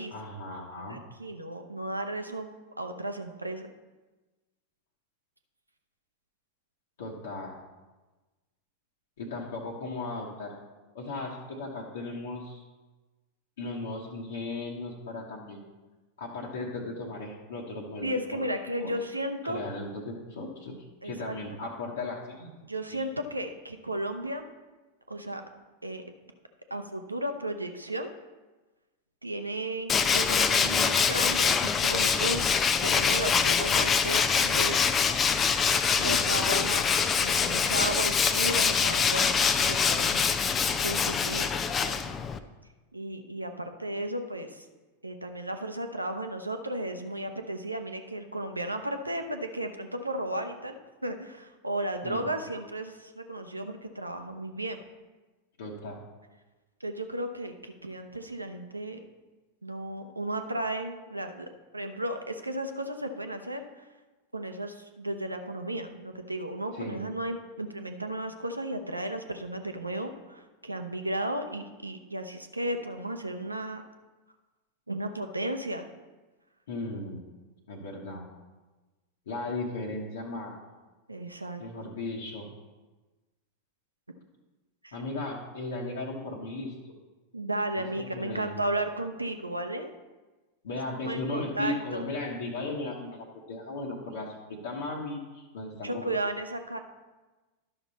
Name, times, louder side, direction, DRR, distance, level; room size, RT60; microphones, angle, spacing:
voice 1, 0.1-1.0 7.0-7.5 9.2-10.5 10.9-12.6 13.6-15.6 16.2-18.4 18.8-19.0 19.4-20.8 21.0-22.5 22.9-23.0 36.0-36.4 52.0-52.3 55.6-56.0 66.7-67.1 76.7-77.2 77.7-78.3 79.3-80.7 81.6-82.5 84.9-86.9 87.8-88.7 90.6-96.0, left 2 dB, 60° left, -3 dB, 1.2 m, -36 dB
voice 2, 0.8-2.5 2.8-3.7 18.0-19.6 21.0-21.3 22.7-24.5 25.1-25.4 25.8-26.0 26.7-28.1 29.2-32.5 32.8-34.8 35.9-36.9 37.2-40.3 40.8-42.2 42.9-44.6 45.0-54.8 56.8-59.0 59.6-63.9 64.3-73.8 74.9-75.9 81.1-81.6 84.8-84.9 87.3-89.9 91.0-92.0 95.8-96.8, right 1 dB, 85° right, 6 dB, 0.8 m, -34 dB
Tools, 29.9-42.4, left 6 dB, 25° left, 0.5 m, -25 dB
11.5 x 5.9 x 4.1 m, 1.2 s
figure-of-eight pair, 90°, 0 cm